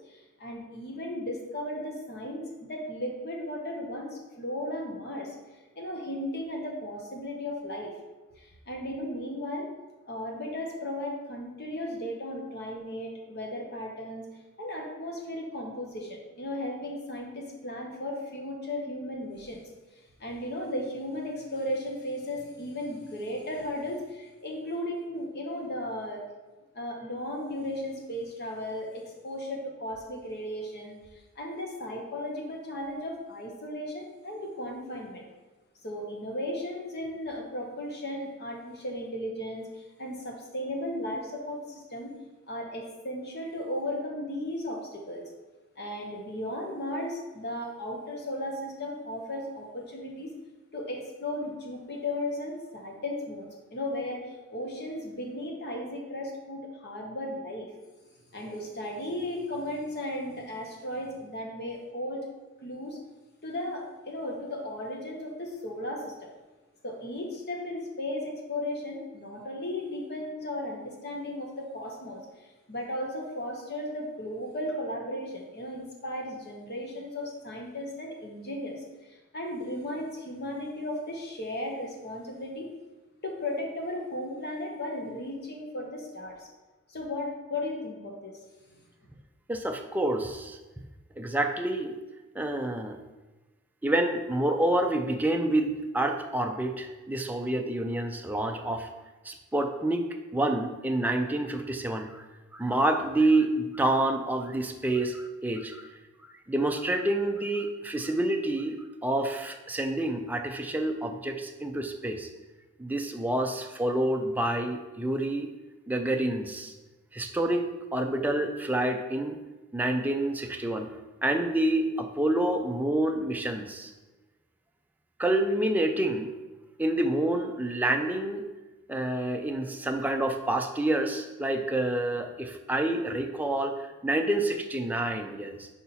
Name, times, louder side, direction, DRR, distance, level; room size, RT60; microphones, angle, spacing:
voice 1, 0.1-5.3 5.7-7.9 8.4-9.7 10.1-14.3 14.6-19.6 20.2-26.2 26.7-35.2 35.8-42.1 42.5-45.3 45.8-50.3 50.7-53.5 53.7-57.7 58.3-62.3 62.6-63.0 63.4-66.3 66.8-72.2 72.7-78.8 79.3-82.7 83.2-86.5 86.9-88.3, left 1 dB, 50° left, 0 dB, 1.2 m, -35 dB
voice 2, 89.5-90.6 91.2-91.9 92.4-93.0 93.8-98.9 99.2-100.1 100.3-102.2 102.5-105.8 106.5-112.3 112.8-115.5 115.9-116.7 117.1-119.4 119.7-120.9 121.2-123.9 125.2-126.4 126.8-128.4 128.9-135.7, right 1 dB, 10° right, 4 dB, 0.4 m, -28 dB
4.8 x 4.3 x 5.5 m, 1.2 s
head